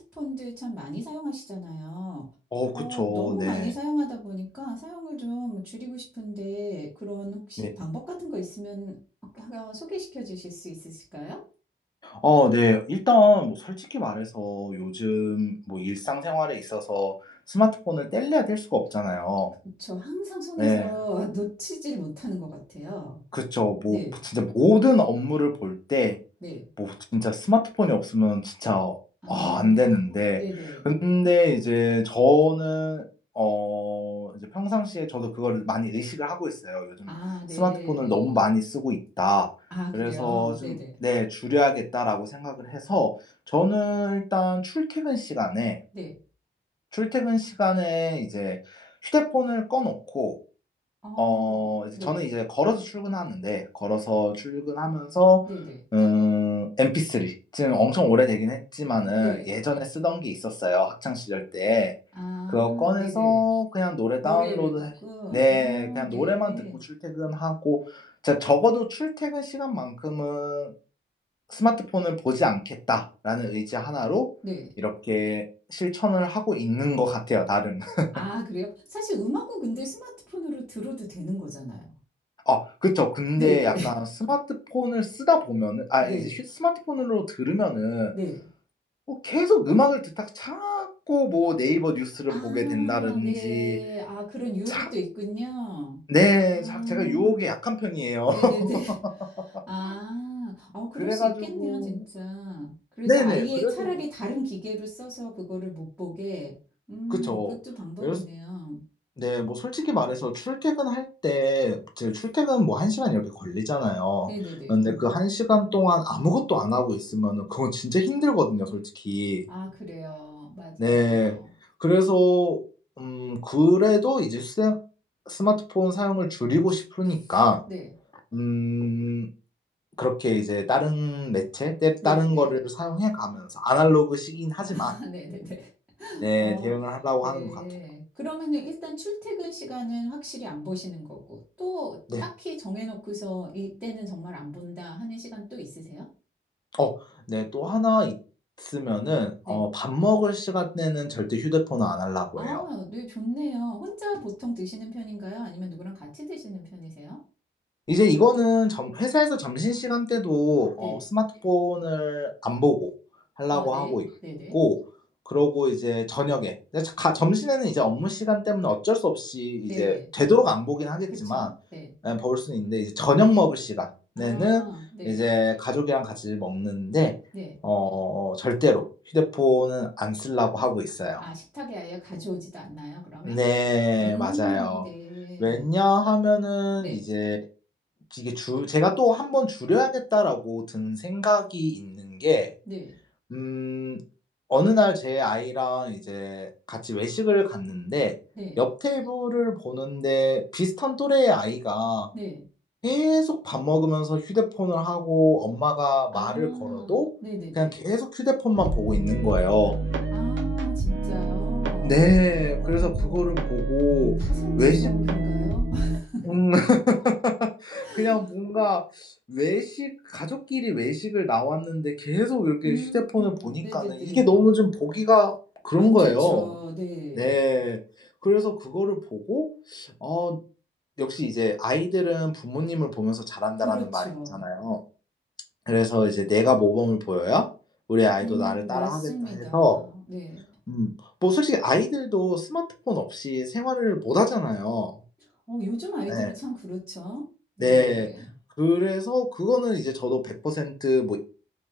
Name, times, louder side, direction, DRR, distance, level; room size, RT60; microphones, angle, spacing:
voice 1, 0.0-2.3 2.7-9.0 9.3-11.4 19.8-23.2 23.9-24.2 26.4-26.7 29.2-29.9 30.3-30.9 37.1-38.1 39.7-41.0 45.9-46.1 51.0-51.7 51.9-52.2 55.5-55.8 59.0-59.5 62.1-63.4 64.2-66.8 74.4-74.7 78.1-81.9 83.4-83.9 86.0-86.3 88.1-88.4 92.3-96.0 96.5-97.5 98.3-98.9 99.2-106.5 106.9-108.8 114.3-114.8 119.5-121.5 127.7-127.9 132.0-132.6 134.6-135.7 136.0-136.7 137.2-146.1 149.5-149.6 152.4-157.2 160.8-161.0 163.5-164.0 164.2-164.6 169.7-170.1 171.1-171.9 174.2-175.2 177.3-177.6 181.2-183.4 184.0-185.7 186.8-187.0 192.7-193.0 198.4-198.6 202.1-202.5 206.1-207.8 210.1-212.0 212.6-213.4 214.2-216.4 217.8-218.2 222.6-224.3 225.8-227.4 233.6-234.4 238.2-240.5 245.5-247.2 247.6-248.3, equal, 5° right, -7 dB, 1.0 m, -34 dB
voice 2, 2.5-3.7 7.6-7.7 12.0-19.5 20.6-20.9 23.3-26.2 26.8-28.9 29.3-30.4 30.8-33.0 33.4-37.1 37.5-39.5 39.9-40.8 41.0-43.1 43.5-45.8 46.9-50.4 51.2-55.4 55.9-61.9 62.5-64.9 65.3-66.5 67.0-70.7 71.5-74.3 74.8-75.4 75.7-78.1 82.5-88.1 89.1-93.8 94.7-94.9 96.1-98.5 99.8-99.9 101.0-102.0 103.1-103.7 107.1-107.5 108.0-108.2 109.2-114.3 114.7-119.4 120.8-121.4 121.8-122.6 123.0-124.8 125.3-127.6 128.3-129.3 130.0-134.9 136.2-137.6 142.1-142.2 146.7-146.9 147.3-148.1 148.6-152.6 157.9-162.9 163.4-164.1 164.5-164.8 165.3-171.5 172.0-173.9 174.2-174.6 175.0-177.1 177.6-178.8 179.1-181.2 183.2-184.8 185.4-187.4 188.1-192.5 193.3-194.0 194.5-198.1 198.6-202.1 202.8-207.1 207.6-209.7 211.8-214.2 214.6-214.9 216.2-225.4 225.6-226.5 227.2-227.8 228.2-230.4 231.0-234.0 234.3-234.8 235.7-237.5 237.9-239.8 240.7-240.9 241.2-244.9 246.1-246.3 247.6-248.1 248.6-251.2, left 2 dB, 20° left, 6 dB, 0.5 m, -24 dB
sound 1, 208.6-216.0, right 2 dB, 70° right, 0.6 m, -26 dB
2.9 x 2.2 x 3.3 m, 0.34 s
wide cardioid pair, 145°, 20 cm